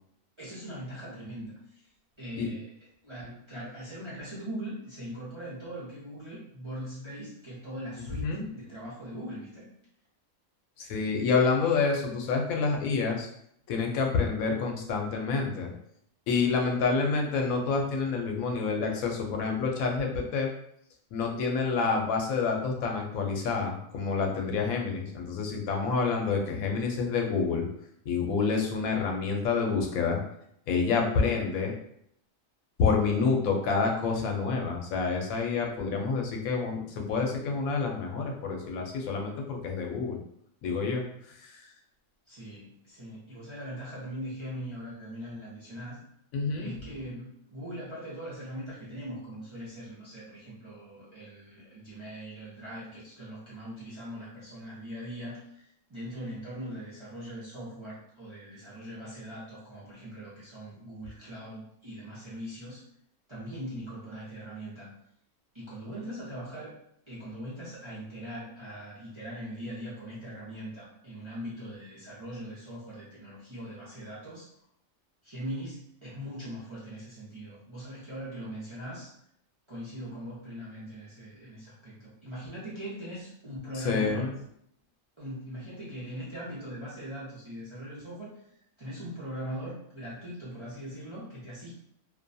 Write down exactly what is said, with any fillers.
Esa es una ventaja tremenda. Y Eh, al- claro, al ser una creación de Google, se incorpora en todo lo que es Google Workspace, que es toda la suite ujú, de trabajo de Google, ¿viste? sí, y hablando de eso, tú sabes que las I As tienen que aprender constantemente y lamentablemente no todas tienen el mismo nivel de acceso. Por ejemplo, ChatGPT no tiene la base de datos tan actualizada como la tendría Géminis. Entonces, si estamos hablando de que Géminis es de Google y Google es una herramienta de búsqueda, ella aprende por minuto cada cosa nueva. O sea, esa I A podríamos decir que un- se puede decir que es una de las mejores, por decirlo así, solamente porque es de Google, digo yo. Sí, sí. Y vos sabés la ventaja también de Gemini, ahora que también la, la mencionás, Ujú, es que Google, aparte de todas las herramientas que tenemos, como suele ser, no sé, por ejemplo, el, el Gmail, el Drive, que son los que más utilizamos las personas día a día, dentro del entorno de desarrollo de software o de desarrollo de base de datos, como por ejemplo lo que son Google Cloud y demás servicios, también tiene incorporada esta herramienta. Y cuando vos entras a trabajar, eh, cuando vos estás a iterar, a iterar en el día a día con esta herramienta en un ámbito de desarrollo de software, de tecnología o de base de datos, Géminis es mucho más fuerte en ese sentido. Vos sabés que ahora que lo mencionás, coincido con vos plenamente en ese, en ese aspecto. Imagínate que tenés un sí, programador, un- imagínate que en este ámbito de base de datos y de desarrollo de software, tenés un programador gratuito, por así decirlo, que te asiste.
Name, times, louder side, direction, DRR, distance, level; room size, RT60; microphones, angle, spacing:
voice 1, 0.4-1.5 2.2-2.7 3.0-9.6 42.3-46.0 46.6-62.8 63.3-64.9 65.5-66.7 67.1-74.5 75.2-79.1 79.7-84.3 85.2-88.4 88.8-91.8, equal, 30° right, -9 dB, 0.5 m, -41 dB
voice 2, 10.8-13.3 13.7-15.7 16.3-20.5 21.1-27.7 28.1-30.2 30.7-31.7 32.8-40.2 40.6-41.0 41.4-41.7 46.3-46.7 83.8-84.3, left 4 dB, 85° left, 2 dB, 1.0 m, -28 dB
2.5 x 2.2 x 2.6 m, 0.71 s
omnidirectional pair, 1.4 m